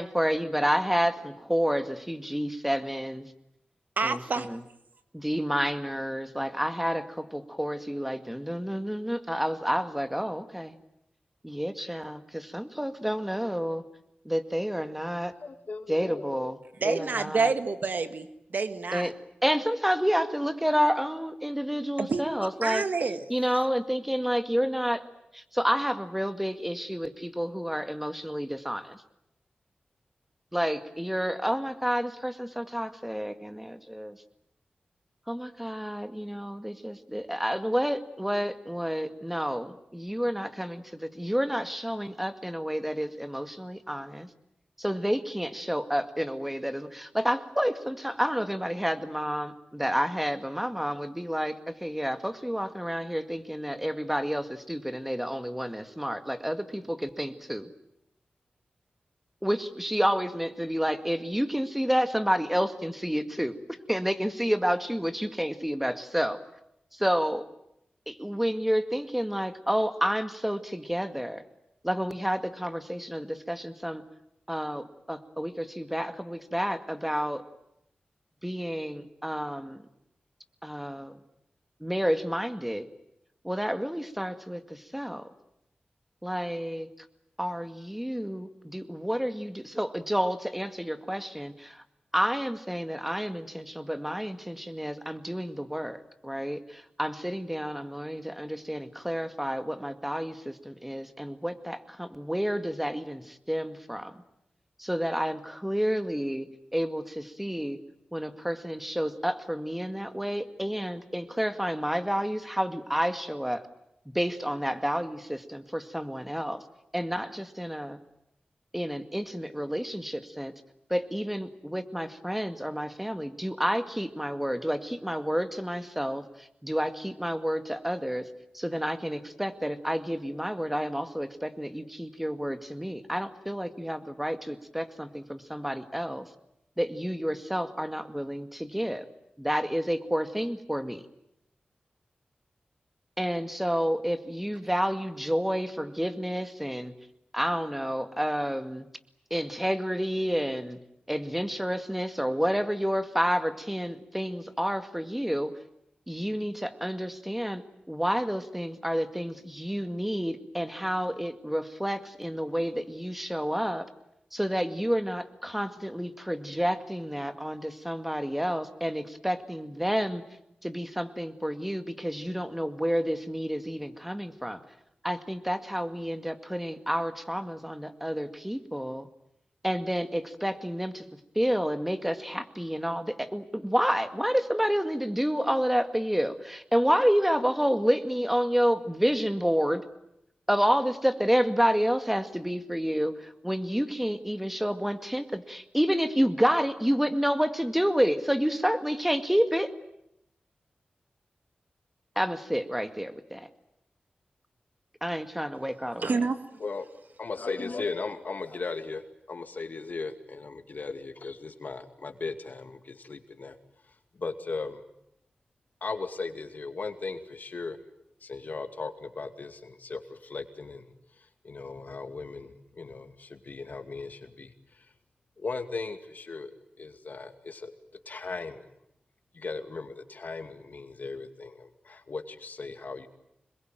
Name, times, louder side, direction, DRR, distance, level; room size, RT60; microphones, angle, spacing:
voice 1, 0.0-3.3 4.0-4.6 5.1-10.8 11.4-13.8 14.2-15.3 15.9-16.6 16.8-17.5 18.9-19.1 19.4-22.8 23.3-25.0 25.3-29.0 30.5-34.2 35.3-44.3 44.8-57.7 59.4-63.6 63.9-66.4 66.9-67.5 68.1-71.4 71.8-74.0 74.5-77.4 78.4-79.8 80.6-81.2 81.8-82.9 83.4-85.3 86.2-86.9 87.4-91.8 92.1-104.2 104.8-107.8 108.1-113.7 114.1-116.6 116.9-118.0 118.7-120.5 120.9-128.3 128.5-136.3 136.8-139.1 139.4-141.0 143.2-146.9 147.3-148.9 149.3-150.8 151.1-155.5 156.1-163.9 164.3-170.2 170.6-174.6 175.0-179.1 179.6-181.0 181.4-189.8 190.5-199.7 202.2-203.5 205.0-206.3, equal, 5° right, 8 dB, 2.1 m, -29 dB
voice 2, 4.0-4.5 16.8-18.3 18.5-19.1 22.0-22.2 22.6-23.2 206.0-206.3, right 4 dB, 70° right, 9 dB, 1.8 m, -28 dB
voice 3, 15.4-16.5 206.6-206.9 207.2-213.6 213.9-214.8 215.8-217.8 218.2-224.9 225.4-227.7 228.1-228.7 229.3-233.1, left 4 dB, 60° left, 7 dB, 2.5 m, -37 dB
26.0 x 22.0 x 9.2 m, 0.81 s
wide cardioid pair, 75°, 3 cm